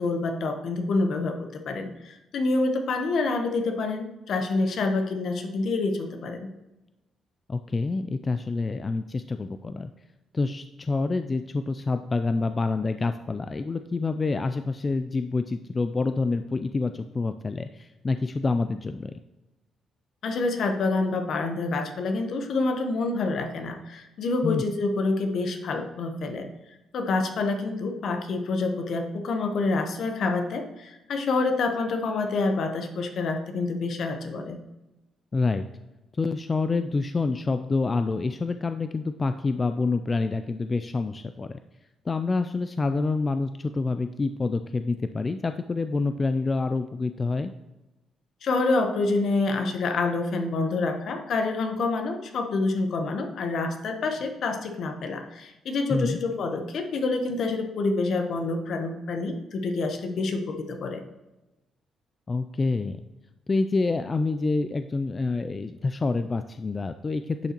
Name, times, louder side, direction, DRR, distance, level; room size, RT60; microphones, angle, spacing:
voice 1, 0.0-6.5 20.2-26.5 26.9-34.6 48.4-61.0, left 3 dB, 65° left, 6 dB, 1.0 m, -27 dB
voice 2, 7.5-9.9 10.3-19.1 24.4-24.6 35.3-35.6 36.2-41.6 42.1-47.5 55.9-56.2 62.3-63.0 63.5-67.5, left 3 dB, 30° left, 9 dB, 0.3 m, -27 dB
10.5 x 5.7 x 2.9 m, 1.0 s
cardioid pair, 85°, 0 cm